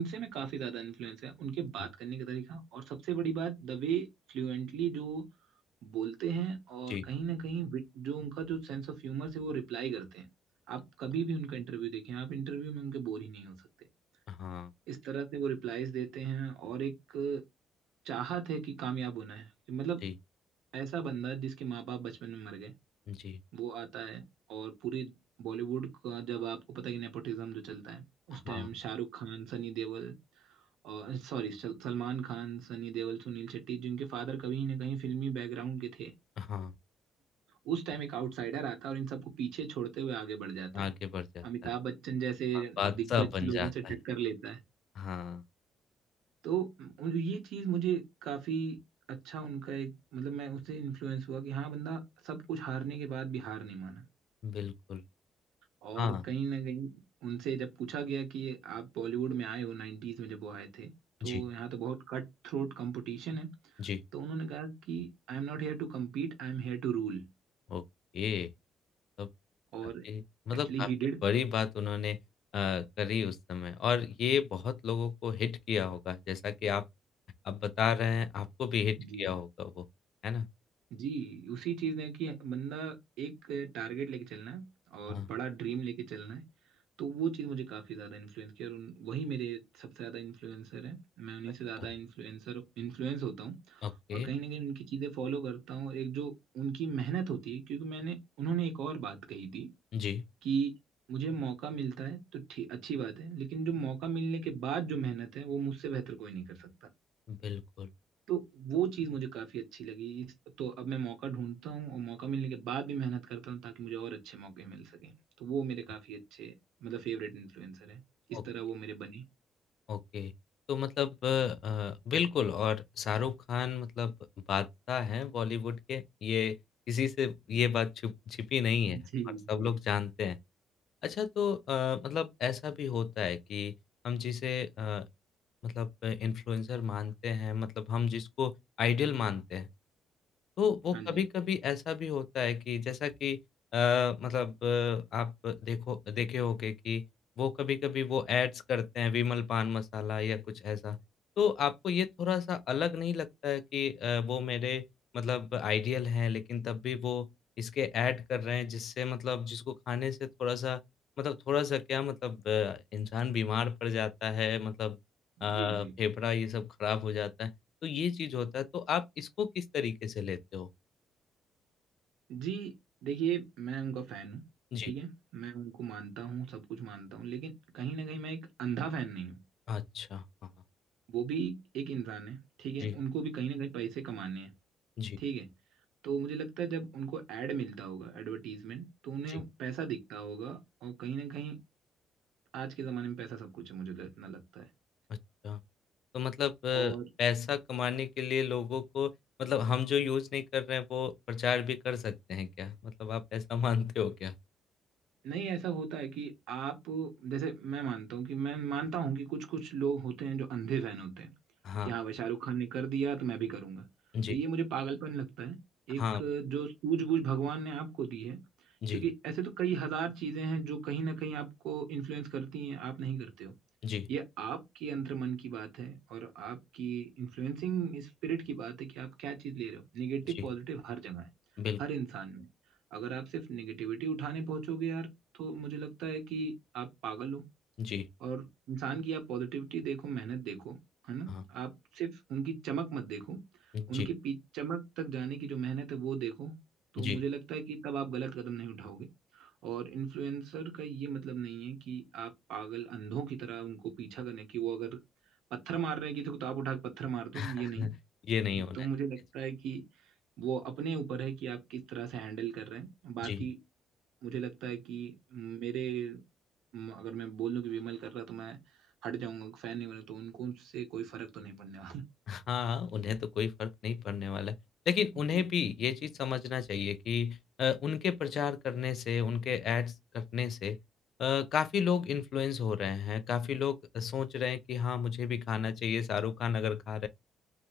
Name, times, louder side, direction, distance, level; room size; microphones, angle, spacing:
voice 1, 0.0-5.2 5.8-10.3 10.7-13.9 14.9-17.4 18.0-20.0 20.7-22.7 23.5-24.2 24.5-25.1 25.4-30.1 30.8-36.1 37.6-40.9 41.4-44.6 46.4-48.8 49.1-54.0 55.8-60.9 61.2-67.2 69.7-70.1 70.7-71.2 79.0-79.3 80.9-86.4 87.0-99.7 100.4-100.7 101.1-106.9 108.3-116.5 116.8-118.0 118.3-119.2 121.3-121.4 128.9-129.7 140.9-141.3 165.4-165.9 172.3-174.4 174.8-179.4 181.1-184.5 185.2-185.5 186.0-191.6 192.5-194.7 196.7-197.1 205.2-211.3 211.8-213.8 214.3-215.6 215.9-218.4 218.9-223.5 224.1-231.3 231.8-232.5 232.9-235.1 235.4-237.4 238.2-240.8 241.0-243.4 243.9-246.6 246.9-255.0 255.5-257.9 258.5-259.8 260.4-263.6 264.2-266.2 266.7-268.6 269.0-272.0 275.3-275.5, right 7 dB, 90° right, 0.7 m, -37 dB
voice 2, 14.3-14.7 20.0-20.1 23.1-23.4 28.3-28.7 36.4-36.7 40.7-41.4 42.5-43.9 45.0-45.4 54.4-55.0 56.0-56.2 61.2-61.4 63.8-64.0 67.7-67.8 68.1-68.5 69.2-69.3 70.0-70.9 71.2-72.2 72.5-76.8 77.4-79.9 80.2-80.5 85.1-85.3 91.8-91.9 93.8-94.3 99.9-100.2 107.3-107.9 118.3-118.4 119.9-120.3 120.7-124.1 124.5-126.6 126.9-129.0 129.5-130.4 131.0-133.7 134.0-135.1 135.6-139.7 140.6-143.4 143.7-147.0 147.4-151.0 151.4-154.9 155.1-157.3 157.6-160.8 161.2-165.0 165.4-167.5 167.8-170.7 174.7-174.9 179.7-180.2 182.8-182.9 185.0-185.2 189.3-189.4 195.4-195.6 196.1-199.1 199.4-204.3 211.6-211.9 214.1-214.4 216.0-216.2 218.8-219.0 223.8-224.1 230.3-230.4 231.6-231.8 237.8-238.1 241.3-241.4 243.7-244.1 247.0-247.2 257.3-257.9 258.3-258.9 263.2-263.4 272.3-274.6 274.9-280.8 281.2-287.1, left 8 dB, 65° left, 0.4 m, -32 dB
2.7 x 2.4 x 2.8 m
cardioid pair, 90°, 0 cm